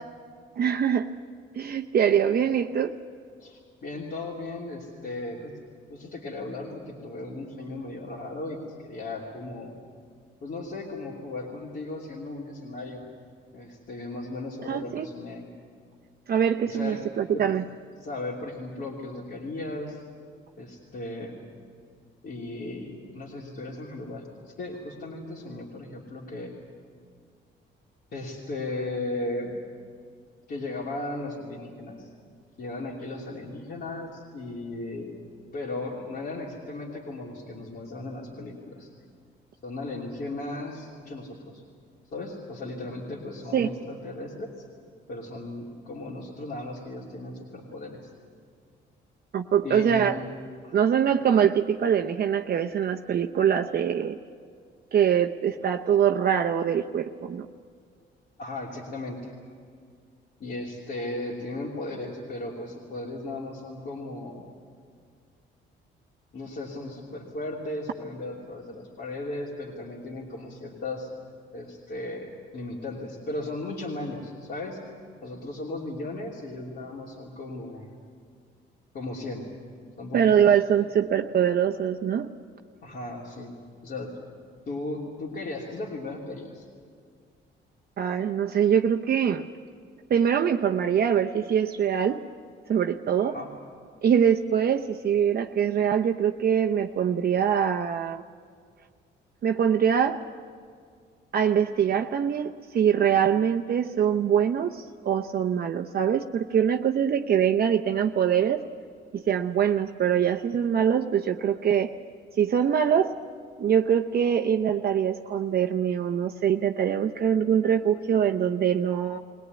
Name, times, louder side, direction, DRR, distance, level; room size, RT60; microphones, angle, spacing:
voice 1, 0.6-1.1 1.5-2.9 14.7-15.1 16.3-17.6 43.5-43.7 49.3-50.2 50.7-54.2 54.9-57.5 80.1-82.3 88.0-89.5 90.1-92.2 92.7-93.4 94.0-98.2 99.4-100.2 101.3-108.6 109.1-111.9 112.4-113.1 113.6-119.2, right 8 dB, 50° right, 4 dB, 0.8 m, -23 dB
voice 2, 3.4-5.5 5.9-9.8 10.4-13.1 13.5-15.5 16.7-17.0 17.3-17.4 18.0-20.0 20.6-21.4 22.2-26.5 28.1-29.5 30.5-32.1 32.6-35.1 35.5-38.9 39.6-41.6 42.1-44.7 45.1-48.1 49.6-50.2 50.6-50.8 58.4-59.3 60.4-64.5 66.3-71.1 71.5-74.8 75.2-77.9 78.9-79.5 80.0-80.5 82.8-84.2 84.7-86.6 93.2-93.5, left 2 dB, 55° left, -4 dB, 3.2 m, -36 dB
21.5 x 18.0 x 9.6 m, 2.1 s
cardioid pair, 90°, 20 cm